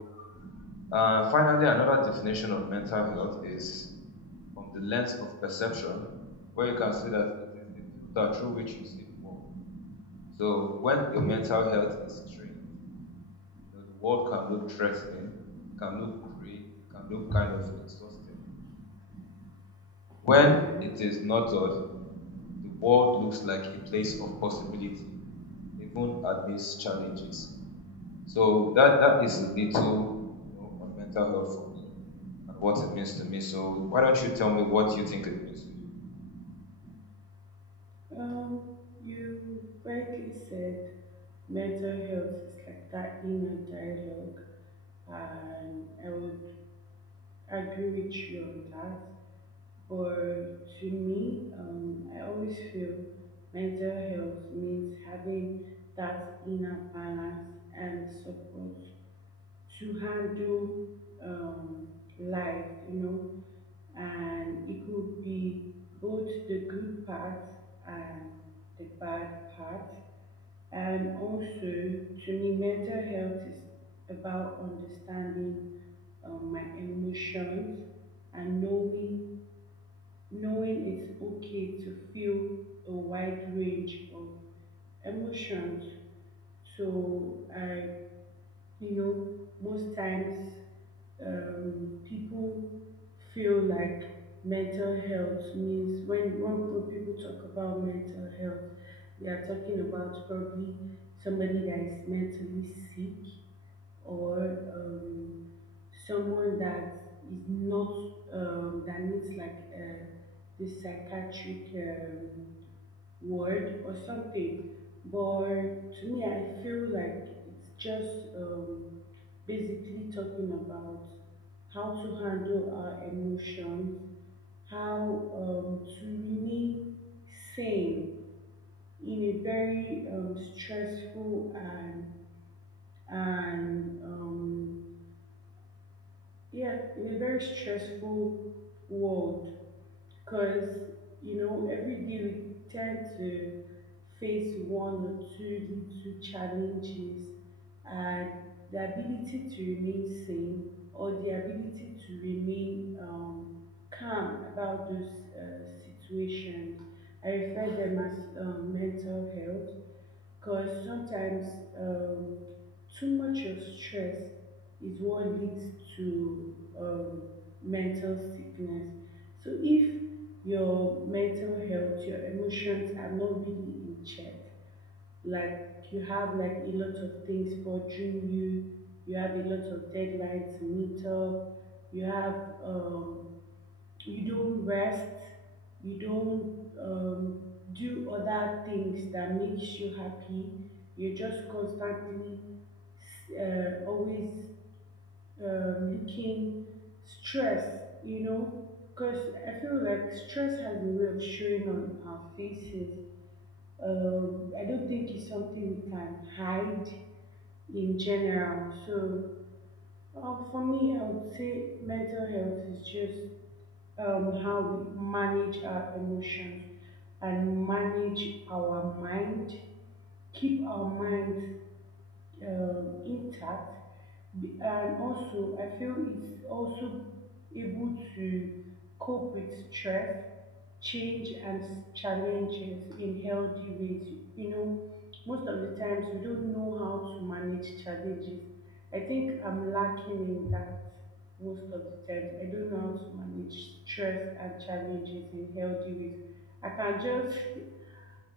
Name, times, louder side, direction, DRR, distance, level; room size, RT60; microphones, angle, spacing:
voice 1, 0.3-1.0 2.5-4.8 5.7-7.2 7.7-8.2 8.7-10.3 11.1-13.2 13.5-13.7 15.0-16.5 16.9-17.8 18.1-18.8 19.1-19.5 20.1-20.2 20.4-20.9 21.3-22.9 23.7-26.3 26.9-28.5 29.3-29.7 30.2-31.3 31.6-33.0 33.6-34.8 35.0-37.0 38.1-38.7 39.0-40.8 41.5-42.3 42.7-44.3 45.1-46.4 47.5-49.0 49.9-53.0 53.5-55.5 56.0-57.4 57.7-58.7 59.7-60.8 61.2-61.9 62.2-63.2 63.9-65.6 66.0-67.4 67.8-68.3 68.8-69.8 70.7-73.6 74.1-75.6 76.2-77.7 78.3-79.2 80.3-82.6 82.8-84.3 85.0-85.9 86.7-87.9 88.8-89.2 89.6-90.5 91.2-92.6 93.2-94.1 94.4-100.7 101.2-103.4 104.0-105.4 105.9-106.9 107.2-110.1 110.6-112.5 113.2-114.6 115.0-117.2 117.4-118.9 119.5-121.0 121.7-123.9 124.7-127.0 127.3-128.0 129.0-132.1 133.1-134.8 136.5-138.4 138.9-139.4 140.3-140.7 141.2-142.4 142.7-143.6 144.2-147.2 147.8-148.3 148.7-150.6 150.9-153.5 153.9-156.8 157.2-159.6 160.4-162.4 162.9-164.2 164.8-167.2 167.6-168.9 169.4-170.0 170.4-174.3 175.2-175.6 175.9-178.6 179.1-181.4 181.9-183.2 184.0-185.3 185.8-187.3 187.7-190.5 191.0-192.4 193.0-194.3 195.4-196.5 197.1-197.7 198.0-198.6 199.0-202.9 203.8-207.0 207.7-209.2 210.1-213.2 214.0-216.6 216.8-216.9 217.2-219.6 220.3-221.5 222.4-223.6 224.3-227.0 227.5-228.5 229.0-230.2 230.8-234.0 234.4-234.7 235.3-238.4 238.9-240.7 241.4-246.1 246.6-248.2, equal, 10° right, -1 dB, 0.6 m, -35 dB
voice 2, 0.9-3.9 4.6-6.0 6.6-7.3 7.5-7.6 8.0-9.4 10.4-12.5 13.7-15.3 15.8-16.6 16.9-17.6 18.0-18.1 20.2-20.6 21.0-21.8 22.6-24.9 25.8-27.5 28.3-30.1 30.5-31.9 32.5-35.9, left 3 dB, 80° left, 4 dB, 0.6 m, -28 dB
3.7 x 2.1 x 2.9 m, 1.2 s
wide cardioid pair, 50°, 46 cm